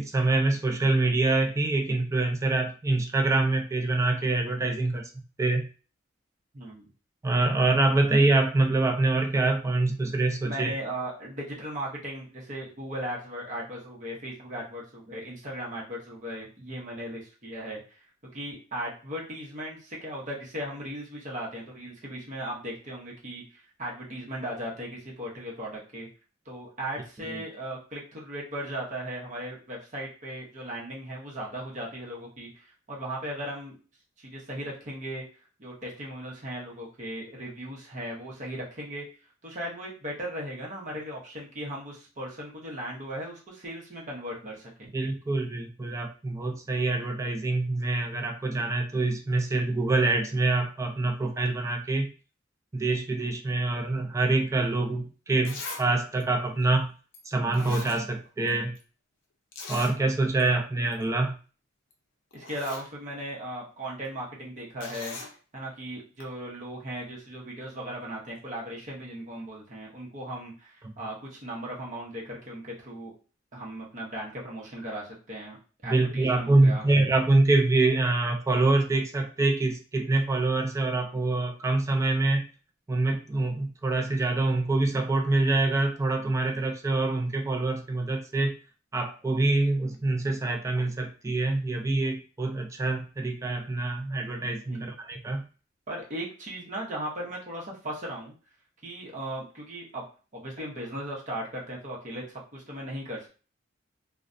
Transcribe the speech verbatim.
समय में social media ही एक इन्फ्लुएंसर ऐप इंस्टाग्राम में पेज बना के एडवर्टाइजिंग कर सकते हैं। और और आप बताइए, आप मतलब आपने और क्या पॉइंट्स दूसरे सोचे? मैंने डिजिटल मार्केटिंग जैसे गूगल एड्स एडवर्ड्स हो गए, फेसबुक एडवर्ड्स हो गए, इंस्टाग्राम एडवर्ड्स हो गए, ये मैंने लिस्ट किया है। क्योंकि एडवर्टीजमेंट से क्या होता है, जैसे हम रील्स भी चलाते हैं तो रील्स के बीच में आप देखते होंगे कि एडवर्टीजमेंट आ जाते हैं किसी पर्टिकुलर प्रोडक्ट के। तो एड से क्लिक थ्रू रेट बढ़ जाता है, हमारे वेबसाइट पे जो लैंडिंग है वो ज़्यादा हो जाती है लोगों की। और वहाँ पे अगर हम चीज़ें सही रखेंगे, जो टेस्टिमोनियल्स हैं लोगों के, रिव्यूज़ हैं वो सही रखेंगे, तो शायद वो एक बेटर रहेगा ना हमारे लिए ऑप्शन कि हम उस पर्सन को जो लैंड हुआ है उसको सेल्स में कन्वर्ट कर सके। बिल्कुल, बिल्कुल। आप बहुत सही एडवर्टाइजिंग में अगर आपको जाना है तो इसमें से गूगल एड्स में आप अपना प्रोफाइल बना के देश-विदेश में और हर एक लोग के पास तक आप अपना सामान पहुंचा सकते हैं। और क्या सोचा है आपने अगला? इसके अलावा फिर मैंने कंटेंट मार्केटिंग देखा है है ना, कि जो लोग हैं जो जो वीडियोस वगैरह बनाते हैं, कोलैबोरेशन भी जिनको हम बोलते हैं, उनको हम आ, कुछ नंबर ऑफ अमाउंट दे करके उनके थ्रू हम अपना ब्रांड का प्रमोशन करा सकते हैं। बिल्कुल, आप उनके आप उनके फॉलोअर्स देख सकते हैं कि कितने फॉलोअर्स है, और आप कम समय में उनमें थोड़ा से ज़्यादा उनको भी सपोर्ट मिल जाएगा थोड़ा तुम्हारे तरफ से, और उनके फॉलोअर्स की मदद से आपको भी उनसे सहायता मिल सकती है। यह भी एक बहुत अच्छा तरीका है अपना एडवर्टाइजिंग करवाने का। पर एक चीज़ ना जहाँ पर मैं थोड़ा सा फंस रहा हूँ कि आ, क्योंकि अब ऑब्वियसली हम बिजनेस जब स्टार्ट करते हैं तो अकेले सब कुछ तो मैं नहीं कर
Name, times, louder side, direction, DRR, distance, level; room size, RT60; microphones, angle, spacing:
voice 1, 0.0-5.1 5.4-5.7 7.2-10.7 27.2-27.4 44.9-52.1 52.7-56.9 57.3-58.7 59.7-61.4 75.8-82.5 82.9-88.5 88.9-95.4, right 2 dB, 15° right, 3 dB, 0.3 m, -25 dB
voice 2, 6.5-6.9 10.4-18.0 18.3-26.1 26.5-33.7 34.2-35.2 35.6-39.1 39.4-44.9 62.3-65.2 65.5-73.1 73.5-75.6 75.8-76.8 94.7-94.9 95.9-98.3 98.8-100.0 100.3-103.3, right 1 dB, 40° right, -3 dB, 0.8 m, -37 dB
Zipper (clothing), 54.9-55.0 55.4-55.9 56.2-56.3 57.1-57.2 57.5-58.5 58.7-58.8 59.5-60.0 60.4-60.5 60.8-61.0 61.9-62.0 62.3-62.9 64.8-65.3 66.2-66.3, left 3 dB, 65° left, 0.5 m, -40 dB
2.4 x 2.1 x 2.5 m, 0.37 s
head